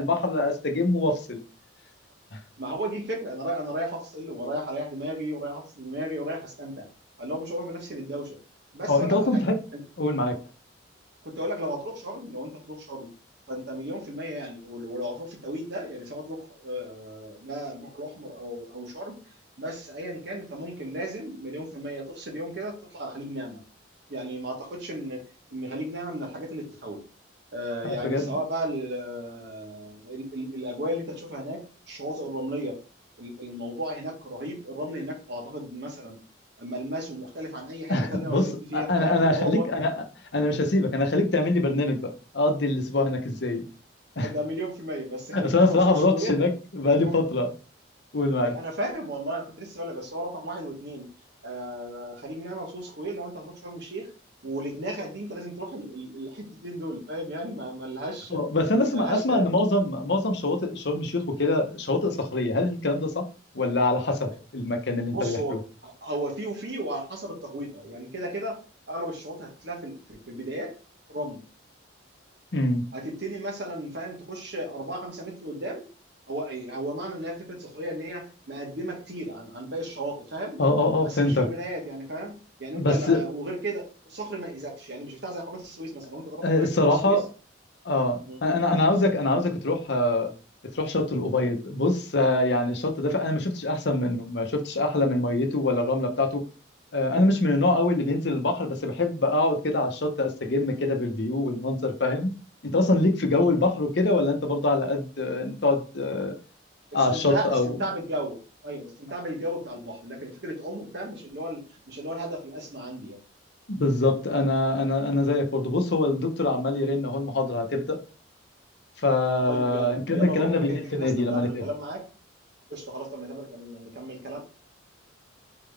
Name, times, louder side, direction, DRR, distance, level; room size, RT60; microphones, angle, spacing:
voice 1, 0.0-1.4 2.3-2.4 8.9-9.6 10.0-10.4 27.8-28.3 37.9-38.5 38.7-39.9 40.3-43.6 44.2-44.3 45.3-47.5 48.1-48.5 58.3-63.2 63.5-65.6 72.5-72.8 80.6-81.5 82.8-83.2 86.4-87.2 87.8-90.3 90.7-96.4 96.9-102.3 102.6-106.3 106.9-107.7 113.7-118.0 119.0-121.6, left 2 dB, 60° left, 5 dB, 0.8 m, -24 dB
voice 2, 2.6-6.9 7.2-8.4 8.7-9.4 9.7-9.8 11.2-13.1 13.5-19.2 19.6-23.6 24.1-27.0 27.5-32.8 33.2-36.2 36.6-39.7 44.2-46.3 46.9-47.2 48.4-51.1 51.4-54.1 54.4-58.5 58.9-59.5 65.1-68.6 68.9-70.7 71.1-71.4 72.9-75.9 76.3-80.6 81.0-87.2 88.3-88.4 103.3-103.6 106.9-113.2 119.4-122.0 122.7-124.4, right 1 dB, 55° right, 1 dB, 1.5 m, -34 dB
4.1 x 3.8 x 3.3 m, 0.35 s
head